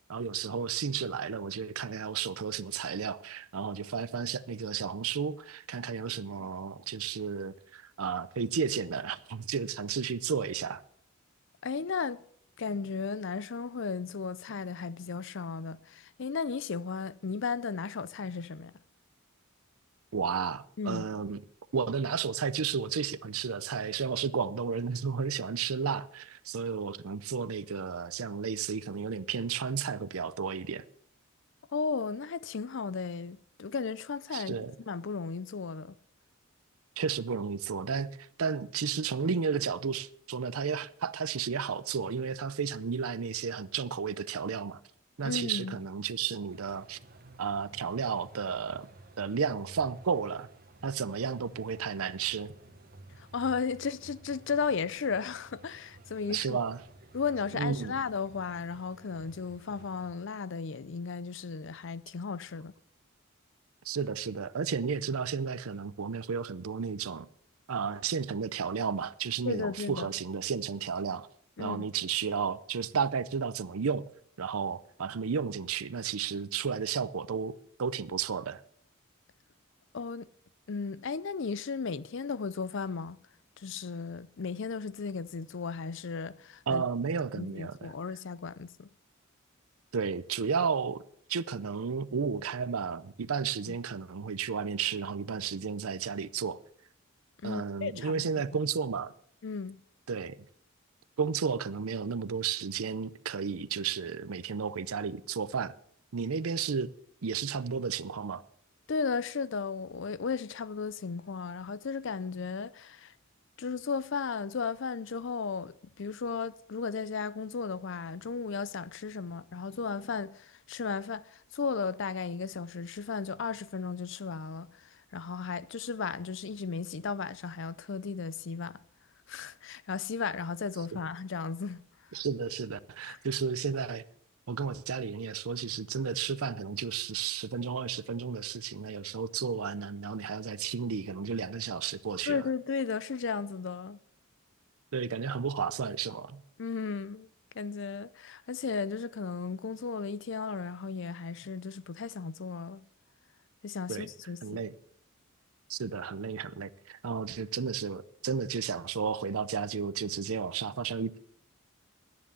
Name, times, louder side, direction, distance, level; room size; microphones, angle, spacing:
voice 1, 0.1-10.8 20.1-21.4 21.7-30.8 34.3-34.8 37.0-44.8 45.2-47.0 47.4-48.9 49.2-50.5 50.8-52.5 56.2-56.8 57.5-58.0 63.8-67.3 67.7-71.3 71.6-74.1 74.4-78.6 86.7-87.9 89.9-91.0 91.3-96.6 97.4-99.1 100.1-100.4 101.2-105.7 106.1-106.9 107.2-108.4 130.9-131.0 132.1-134.0 134.5-142.4 144.9-146.4 153.9-154.1 154.4-154.7 155.7-161.2, right 6 dB, 85° right, 0.6 m, -33 dB
voice 2, 11.6-12.2 12.6-18.7 20.8-21.0 31.7-34.6 34.9-36.0 45.2-45.8 53.3-56.6 57.1-62.7 69.5-70.1 71.6-71.9 79.9-80.3 80.7-83.2 83.6-86.8 87.4-88.9 93.7-93.8 97.4-98.3 99.4-99.8 108.9-113.1 113.6-124.7 125.1-128.8 129.3-131.8 133.0-133.2 142.3-144.0 146.6-147.3 147.6-152.8 153.6-154.6, left 5 dB, 60° left, 0.5 m, -35 dB
sound 1, 46.5-60.1, right 2 dB, 45° right, 1.4 m, -54 dB
11.5 x 10.0 x 6.9 m
head